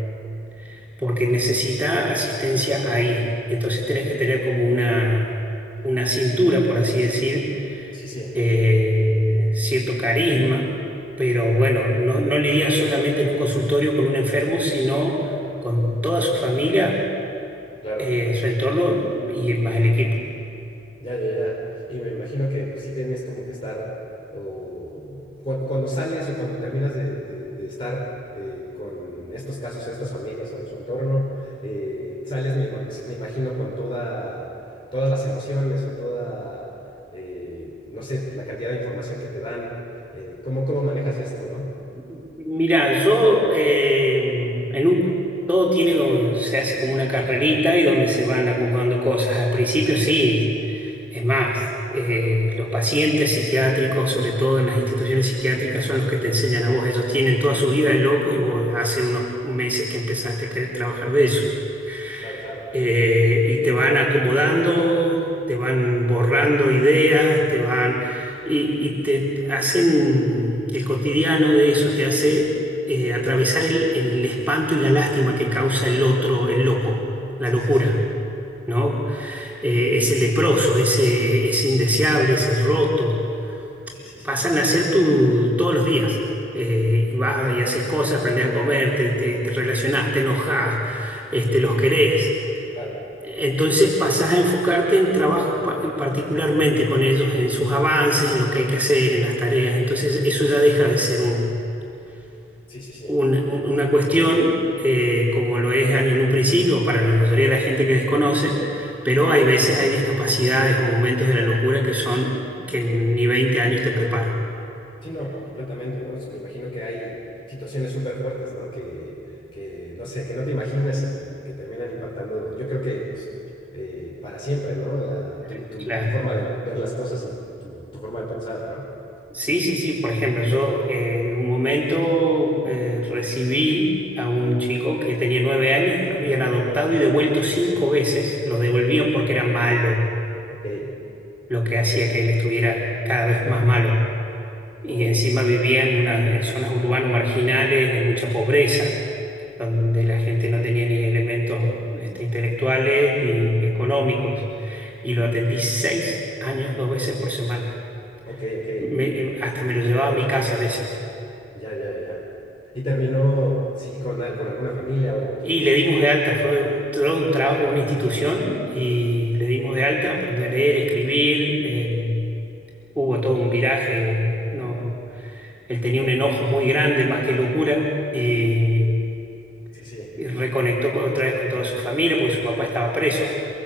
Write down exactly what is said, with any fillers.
porque necesita asistencia ahí. Entonces tenés que tener como una, una cintura, por así decir, sí, sí. Eh, cierto carisma, pero bueno, no, no lidia solamente en un consultorio con un enfermo, sino con toda su familia, claro. eh, su entorno y más el equipo. Ya, ya, ya. Y me imagino que si tienes como que estar, o cuando, cuando sales o cuando terminas de, de, de estar eh, con estos casos, estas familias o en su entorno, eh, sales, me, me imagino, con toda, todas las emociones o toda, eh, no sé, la cantidad de información que te dan. Eh, ¿cómo, ¿Cómo manejas esto, no? Mira, yo, eh, en un, todo tiene, se hace como una carrerita y donde se van acumulando cosas. Al principio sí, es más, eh, los pacientes psiquiátricos, sobre todo en las instituciones psiquiátricas, son los que te enseñan a vos. Ellos tienen toda su vida de loco y vos hace unos meses que empezaste a querer trabajar de eso. Eh, y te van acomodando, te van borrando ideas, te van... Y, y te hacen el cotidiano de eso, te hace eh, atravesar el, el espanto y la lástima que causa el otro, el loco, la locura, ¿no? Eh, ese leproso, ese, ese indeseable, ese roto, pasan a ser tú todos los días. Eh, vas y haces cosas, aprendes a comer, te, te, te relacionás, te enojas, este, los querés. Entonces pasas a enfocarte en trabajo particularmente con ellos, en sus avances, en lo que hay que hacer, en las tareas. Entonces eso ya deja de ser un, sí, sí, sí. Una, una cuestión eh, como lo es en un principio para la mayoría de la gente que desconoce, pero hay veces hay discapacidades o momentos de la locura que son que ni veinte años te preparan. Sí, no, completamente, ¿no? Me imagino que hay situaciones súper fuertes, ¿no? Que, que, no sé, que no te imaginas que terminan impactando. Yo creo que eh, para siempre, ¿no? La, tu, tu claro. forma de ver las cosas, tu, tu forma de pensar, ¿no? Sí, sí, sí. Por ejemplo, yo eh, en un momento eh, recibí a un chico que tenía nueve años, lo habían adoptado y devuelto cinco veces, lo devolvían porque era malo, eh, lo que hacía que él estuviera cada vez más malo. Y encima vivía en, una, en zonas urbanas marginales de mucha pobreza, donde la gente no tenía ni elementos este, intelectuales ni económicos, y lo atendí seis años, dos veces por semana. Okay, okay. Me, hasta me lo llevaba a mi casa a veces. Ya, ya, ya. ¿Y terminó sí, con, con alguna familia? O... Y le dimos de alta, fue todo un trabajo en una institución, y le dimos de alta, aprendí a leer, escribir, eh, hubo todo un viraje, ¿no? Él tenía un enojo muy grande, más que locura, y... reconectó otra vez con toda su familia porque su papá estaba preso.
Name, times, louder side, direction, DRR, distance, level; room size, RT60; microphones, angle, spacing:
voice 1, 0.7-5.3 5.8-7.9 8.3-10.7 11.2-15.3 15.6-17.0 18.0-20.2 42.1-45.1 45.5-51.6 51.9-61.4 61.9-62.4 62.7-72.5 72.9-77.0 77.4-78.0 78.7-83.2 83.5-83.6 84.2-86.2 86.5-92.3 93.2-101.5 103.1-112.3 112.6-114.3 125.9-126.1 129.3-133.9 134.2-140.0 141.5-144.0 144.8-148.9 149.6-157.7 158.8-161.0 165.4-172.2 172.9-177.9 178.1-179.0 180.2-183.3, equal, 10° right, -2 dB, 4.1 m, -21 dB
voice 2, 7.9-8.3 17.8-18.1 21.0-21.6 21.9-23.9 24.3-34.5 34.9-36.7 37.1-39.7 40.1-41.7 62.2-62.7 77.5-77.9 83.9-84.4 92.7-93.0 102.7-103.2 115.0-117.2 117.5-119.2 119.5-123.2 123.7-128.8 140.5-140.9 141.9-142.1 144.9-145.1 158.3-158.9 161.5-162.2 162.7-165.8 179.7-180.1, equal, 30° left, -4 dB, 4.3 m, -28 dB
27.0 x 23.0 x 8.4 m, 2.8 s
head